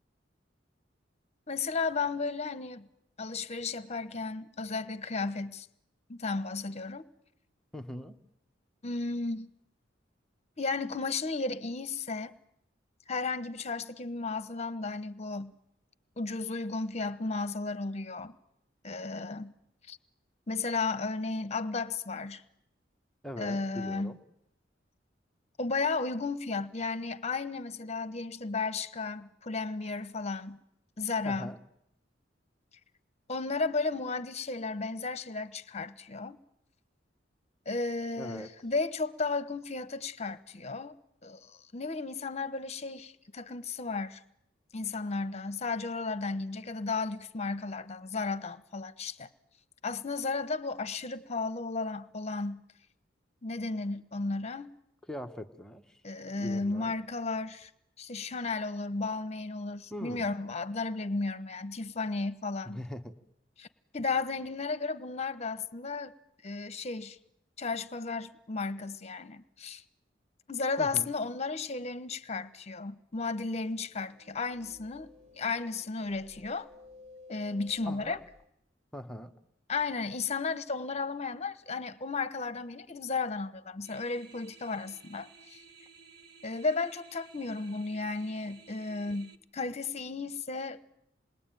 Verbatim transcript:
Mesela ben böyle hani alışveriş yaparken özellikle kıyafetten bahsediyorum. Hı hı. Hmm, yani kumaşının yeri iyiyse herhangi bir çarşıdaki bir mağazadan da hani bu ucuz uygun fiyatlı mağazalar oluyor. Ee, mesela örneğin Addax var. Evet, Ee, biliyorum. o bayağı uygun fiyatlı. Yani aynı mesela diyelim işte Bershka, Pull&Bear falan, Hı Zara. hı. Onlara böyle muadil şeyler, benzer şeyler çıkartıyor. Ee, Evet. ve çok daha uygun fiyata çıkartıyor. Ee, ne bileyim insanlar böyle şey takıntısı var insanlarda. Sadece oralardan giyinecek ya da daha lüks markalardan, Zara'dan falan işte. Aslında Zara'da bu aşırı pahalı olan, olan ne denir onlara? Kıyafetler, Ee, ürünler. markalar işte Chanel olur, Balmain olur. Hmm. Bilmiyorum adlarını bile bilmiyorum yani. Tiffany falan. Ki daha zenginlere göre bunlar da aslında e, şey çarşı pazar markası yani. Zara Hı da hı. aslında onların şeylerini çıkartıyor. Muadillerini çıkartıyor. Aynısının aynısını üretiyor e, biçim olarak. Ama hı hı. Aynen. İnsanlar da işte onları alamayanlar hani o markalardan birini gidip Zara'dan alıyorlar. Mesela öyle bir politika var aslında. E, ve ben çok takmıyorum bunu yani. E, kalitesi iyiyse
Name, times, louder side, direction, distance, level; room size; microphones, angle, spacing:
voice 1, 1.5-2.9 3.2-5.7 6.1-7.1 8.8-9.5 10.6-12.4 13.1-15.6 16.2-18.4 18.8-19.5 19.9-20.0 20.5-22.4 23.4-24.2 25.6-30.6 31.0-31.5 33.3-36.4 37.7-41.0 41.2-44.2 44.7-49.3 49.8-52.6 53.4-54.8 56.0-57.7 58.0-62.8 63.6-63.7 63.9-66.1 66.4-67.2 67.6-69.8 70.5-76.7 77.3-78.2 79.7-85.6 86.4-90.8, left 3 dB, 35° left, 1.1 m, -34 dB
voice 2, 7.7-8.2 23.2-24.2 31.2-31.6 38.2-38.5 55.1-56.0 56.4-56.9 59.9-60.3 62.6-63.2 70.8-71.1 77.8-78.2 78.9-79.3, equal, 5° left, 1.2 m, -41 dB
sound 1, 73.8-78.5, left 3 dB, 45° right, 2.7 m, -55 dB
sound 2, 83.8-89.3, right 5 dB, 60° right, 1.8 m, -55 dB
27.5 x 21.5 x 9.2 m
head